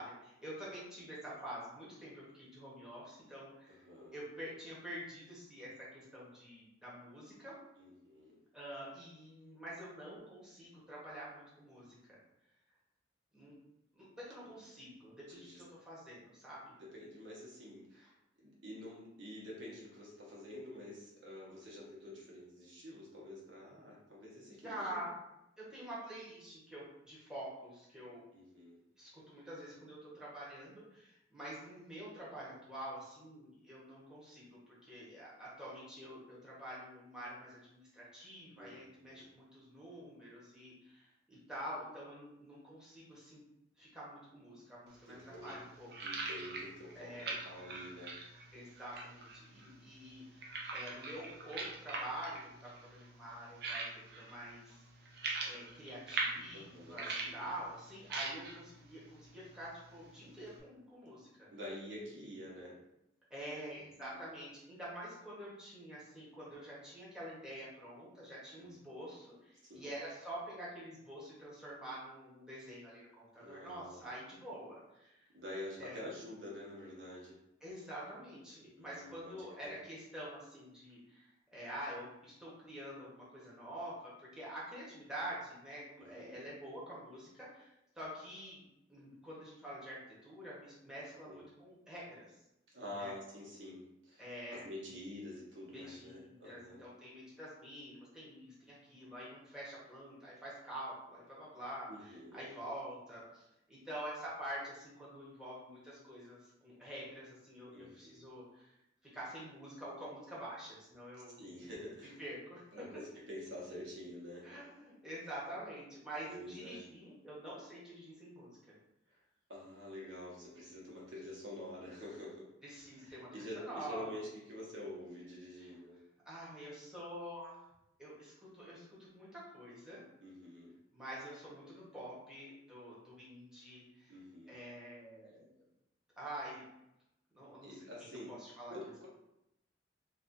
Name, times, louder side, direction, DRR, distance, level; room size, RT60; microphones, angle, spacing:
voice 1, 0.0-3.8 4.1-7.6 8.5-12.2 13.3-13.6 13.9-16.6 17.9-18.1 24.6-25.1 25.6-28.2 29.0-43.4 43.8-45.1 45.4-45.9 46.9-47.4 48.5-54.8 55.5-61.5 63.3-75.3 75.8-76.0 77.6-92.3 92.9-93.1 94.2-94.7 95.7-108.7 109.1-111.4 112.2-112.6 114.4-118.7 122.6-124.1 125.6-125.7 126.3-127.6 128.0-130.0 130.9-134.2 134.5-135.6 136.2-136.6 137.3-138.7, right 1 dB, 5° right, -8 dB, 1.0 m, -47 dB
voice 2, 3.7-4.1 7.8-8.3 14.4-14.5 15.3-15.6 16.8-18.1 18.4-25.0 28.3-28.8 38.6-39.3 45.1-45.5 46.0-48.2 56.5-57.4 61.5-62.8 64.0-64.2 68.6-69.0 69.6-69.9 73.4-74.0 75.3-77.4 78.8-79.3 79.6-79.8 86.0-86.4 91.3-91.4 92.7-94.2 94.5-96.9 101.9-102.4 107.7-108.3 111.4-112.2 112.5-114.5 116.3-116.8 119.1-119.2 119.5-122.5 123.0-126.0 130.2-130.7 134.1-134.6 137.6-138.3 138.7-139.1, left 1 dB, 80° right, -4 dB, 1.0 m, -48 dB
sound 1, 44.9-60.6, right 3 dB, 60° right, 0.6 m, -44 dB
4.1 x 2.4 x 2.5 m, 0.86 s
head